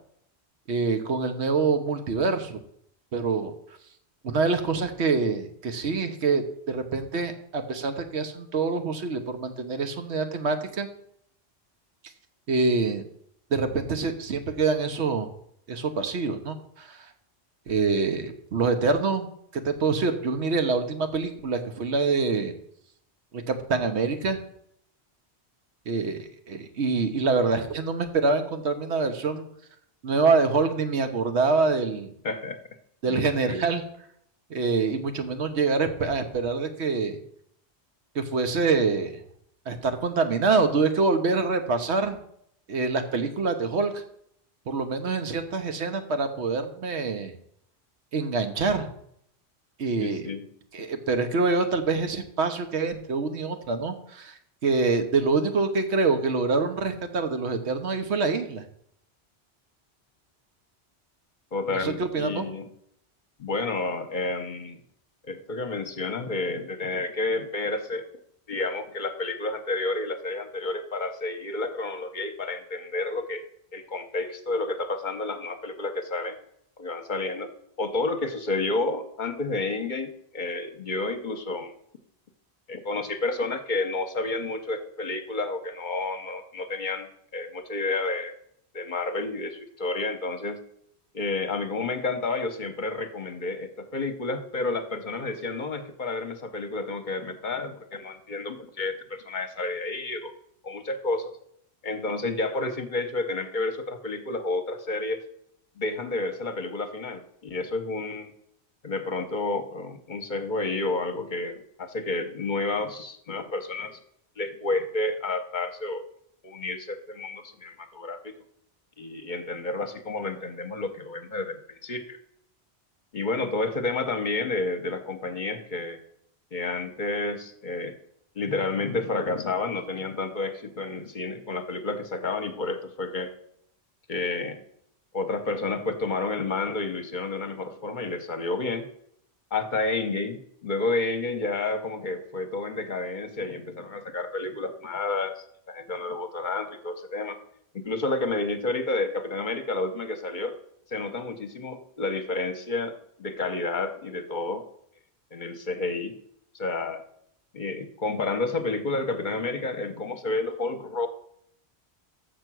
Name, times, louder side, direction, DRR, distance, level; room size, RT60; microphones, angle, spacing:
voice 1, 0.7-2.6 3.1-3.5 4.2-10.9 12.5-13.0 13.5-15.3 15.7-17.1 17.7-22.5 23.3-24.4 25.9-29.5 30.0-32.1 33.0-33.8 34.5-37.2 38.1-39.1 39.7-42.2 42.7-44.0 44.7-47.3 48.1-48.9 49.8-50.3 50.7-58.6 61.7-62.5, right 4 dB, 85° right, 7 dB, 1.2 m, -25 dB
voice 2, 32.2-32.6 33.1-33.6 50.0-50.5 61.5-62.7 63.4-64.8 65.2-68.0 68.5-73.4 73.7-76.4 76.8-77.5 77.8-81.7 82.7-88.3 88.7-90.6 91.1-100.3 100.6-101.3 101.8-105.2 105.8-108.3 108.8-114.0 114.4-116.0 116.4-118.3 119.0-122.2 123.1-126.0 126.5-127.9 128.4-133.3 134.1-134.6 135.1-138.9 139.5-147.4 147.7-150.5 150.9-154.6 155.3-156.1 156.5-157.0 157.5-161.1, left 3 dB, 50° left, 8 dB, 0.9 m, -30 dB
6.7 x 6.7 x 6.1 m, 0.69 s
omnidirectional pair, 1.1 m